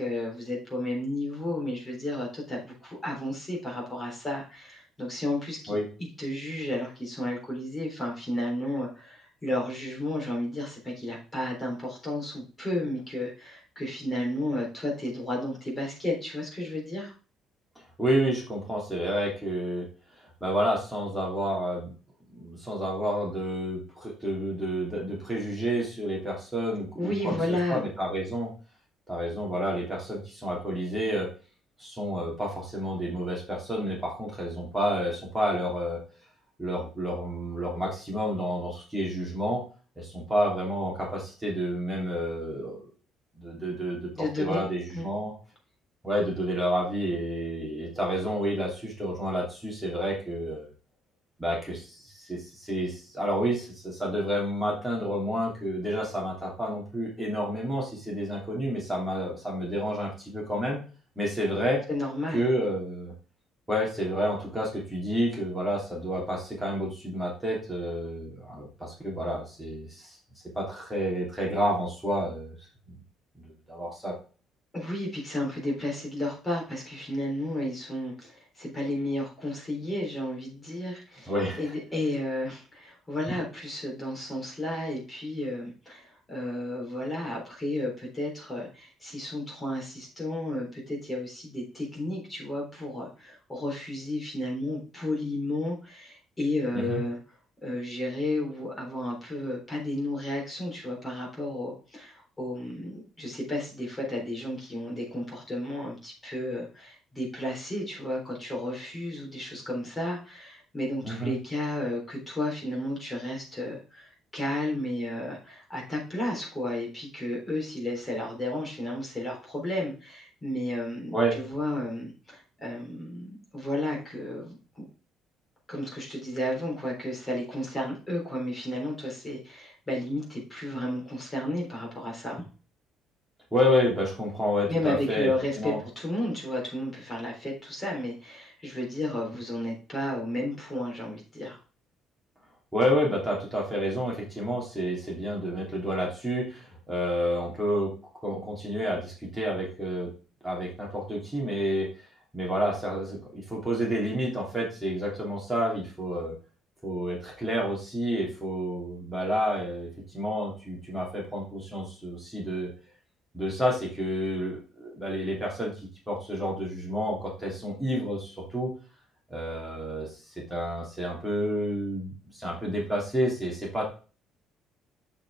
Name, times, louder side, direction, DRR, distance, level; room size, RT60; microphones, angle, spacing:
voice 1, 0.0-17.1 27.0-27.8 44.1-44.6 44.9-45.1 61.9-62.5 74.7-97.2 97.6-124.9 125.7-132.4 134.7-141.6, left 1 dB, 15° left, -2 dB, 3.7 m, -32 dB
voice 2, 18.0-19.9 20.4-21.9 22.3-28.5 29.1-31.3 31.8-36.0 36.6-39.6 40.0-42.8 43.4-45.3 46.0-50.7 51.4-60.8 61.2-61.8 62.3-63.1 63.7-70.1 70.5-72.6 73.7-74.1 81.3-81.7 96.7-97.0 111.0-111.3 121.1-121.3 133.5-135.3 135.6-135.8 142.7-147.9 148.2-150.1 150.4-151.9 152.3-156.3 156.8-159.9 160.1-162.7 163.3-165.7 166.1-168.7 169.3-173.8, equal, 5° right, -3 dB, 3.0 m, -29 dB
7.4 x 6.4 x 3.5 m, 0.36 s
cardioid pair, 140°, 0 cm